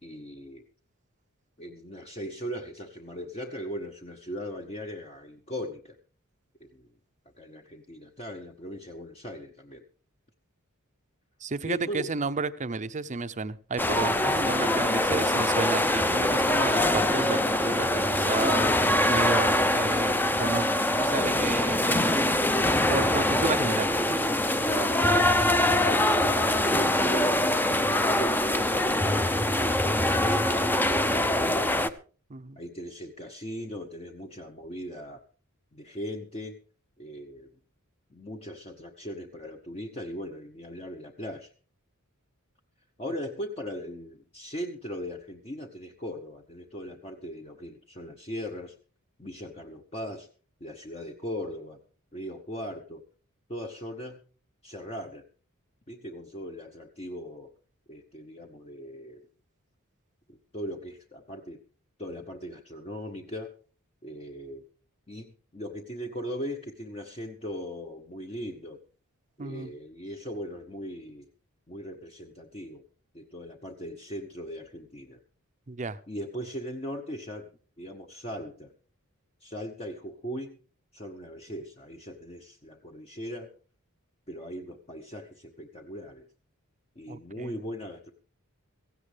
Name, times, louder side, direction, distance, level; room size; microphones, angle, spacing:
voice 1, 0.0-0.6 1.6-6.0 6.6-6.9 7.4-9.8 11.7-12.1 24.7-25.3 25.8-26.4 26.7-31.7 32.6-35.2 35.7-36.6 37.0-37.5 38.1-41.5 43.0-48.7 49.2-50.3 50.6-51.8 52.1-53.0 53.5-54.2 54.6-55.2 55.9-57.5 57.9-59.3 60.3-61.6 62.0-63.5 64.0-64.6 65.1-68.8 69.4-71.3 71.7-72.8 73.1-75.2 76.1-77.5 77.8-78.7 79.4-80.6 80.9-83.5 84.3-86.3 87.0-88.1, equal, 30° left, 1.0 m, -39 dB
voice 2, 11.4-18.7 19.1-22.4 22.9-23.9 32.3-32.6 69.4-69.7 75.7-76.0 87.1-87.5, right 4 dB, 35° right, 0.7 m, -32 dB
sound 1, 13.8-31.9, left 1 dB, 10° left, 0.6 m, -24 dB
16.5 x 15.5 x 3.4 m
head